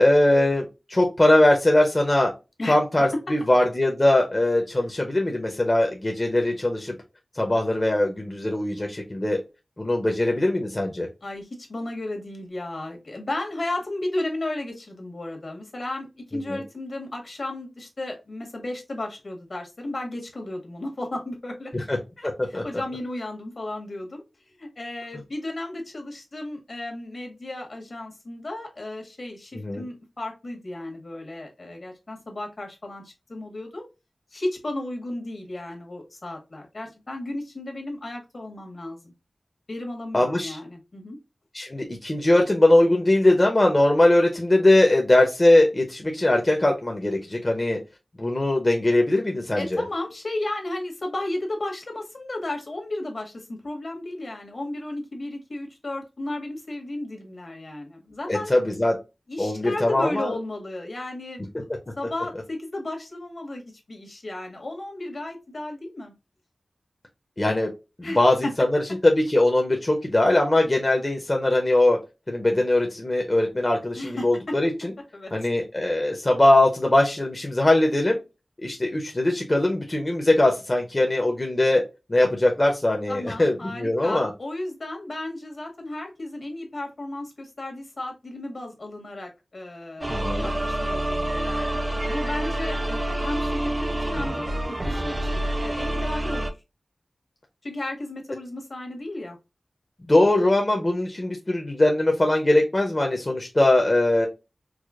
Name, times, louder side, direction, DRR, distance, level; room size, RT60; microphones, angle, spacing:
voice 1, 0.0-2.3 2.7-6.9 7.3-9.4 9.8-11.1 16.5-16.6 21.7-22.0 22.5-22.6 29.6-29.8 40.1-40.6 41.5-47.8 48.2-49.8 58.3-59.0 59.4-60.3 67.4-67.7 68.0-72.0 72.3-74.9 75.3-78.2 78.6-81.8 82.1-84.3 90.1-90.5 100.1-104.3, left 1 dB, 30° left, 1 dB, 0.7 m, -21 dB
voice 2, 11.2-21.7 22.2-24.2 24.6-33.8 34.3-39.1 39.7-41.2 49.5-58.5 59.3-61.7 62.0-63.6 63.9-66.1 68.0-68.2 73.9-74.5 75.1-75.3 83.1-94.6 94.9-96.5 97.6-99.4, left 1 dB, 60° left, 2 dB, 1.3 m, -34 dB
sound 1, 90.0-96.5, right 1 dB, 30° right, 0.5 m, -27 dB
4.8 x 2.1 x 2.4 m, 0.26 s
wide cardioid pair, 80°, 0 cm